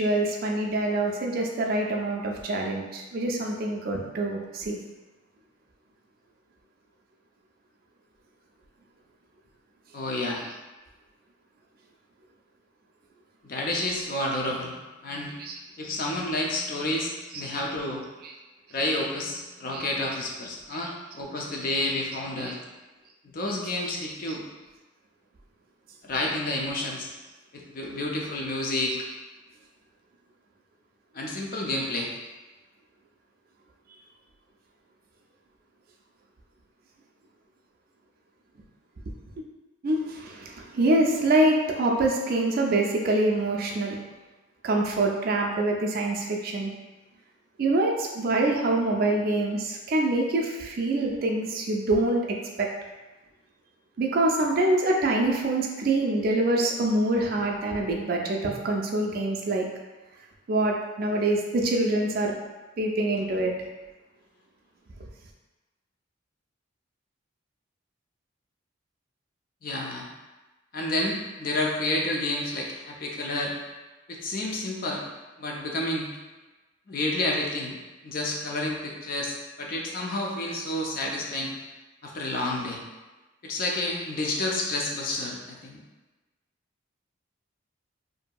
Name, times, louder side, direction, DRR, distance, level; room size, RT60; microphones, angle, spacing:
voice 1, 0.0-4.8 15.4-15.6 18.2-18.3 19.7-19.9 22.4-22.5 39.8-44.0 44.6-46.7 47.6-52.2 52.6-52.7 54.0-59.7 60.5-62.4 62.8-63.5 65.0-65.1, right 2 dB, 50° right, 0 dB, 0.3 m, -25 dB
voice 2, 9.9-10.4 13.4-15.4 15.8-18.1 18.7-22.6 23.2-24.5 26.0-27.1 27.5-29.1 31.1-32.1 41.9-42.0 69.6-70.1 70.7-73.5 74.1-75.0 75.4-76.1 76.9-77.8 78.0-81.5 82.0-82.8 83.4-85.8, left 1 dB, 45° left, -1 dB, 0.4 m, -30 dB
2.7 x 2.6 x 2.2 m, 1.2 s
head